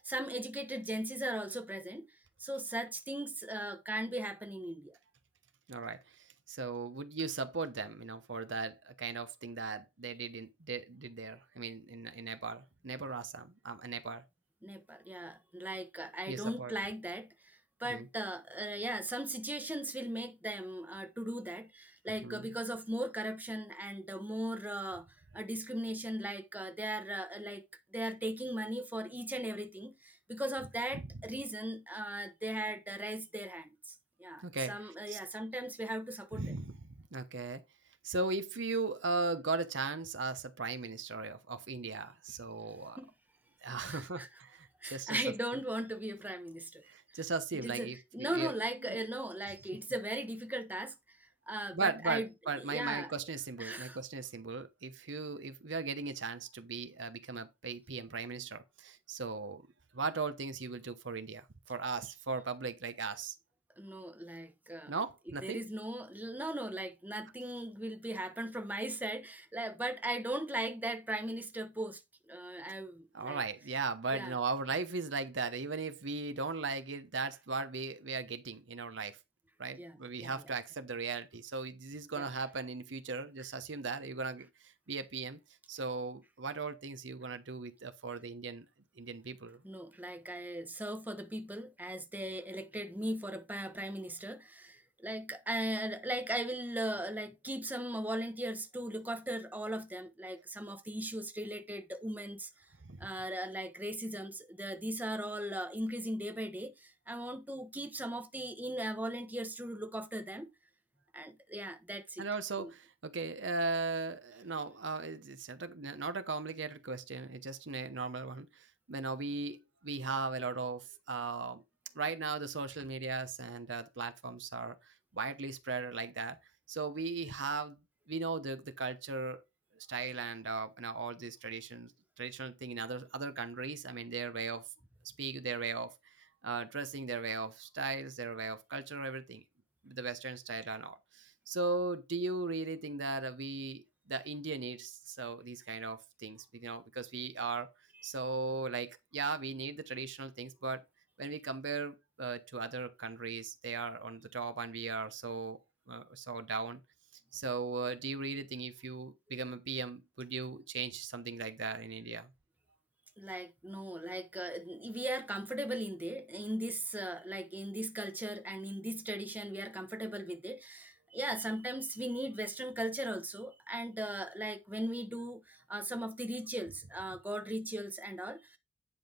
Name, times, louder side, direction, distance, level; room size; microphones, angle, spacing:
voice 1, 0.0-2.1 2.4-4.9 14.6-25.1 25.3-27.7 27.9-36.4 43.0-43.1 43.8-44.3 44.8-46.8 47.6-52.3 52.6-53.1 53.6-54.0 63.8-64.9 65.4-72.0 72.3-73.4 74.1-74.3 79.8-80.3 82.1-82.3 89.6-102.5 103.0-110.5 111.1-112.3 112.6-112.7 163.2-178.6, right 1 dB, 10° right, 0.9 m, -38 dB
voice 2, 5.7-14.2 16.3-16.7 17.8-18.1 22.1-22.6 30.9-31.2 34.4-35.2 36.3-37.6 38.0-43.0 43.6-45.6 46.9-48.5 48.8-49.0 49.5-49.6 51.7-59.6 59.9-63.4 64.9-65.6 73.1-79.2 79.6-85.4 85.7-88.6 89.0-89.6 102.8-103.1 112.2-121.6 121.9-126.4 126.7-127.8 128.1-129.4 129.9-131.9 132.2-134.7 135.2-139.4 139.8-147.7 148.0-150.8 151.2-155.6 155.9-156.8 157.3-162.3, right 4 dB, 80° right, 1.0 m, -38 dB
10.0 x 5.3 x 3.9 m
head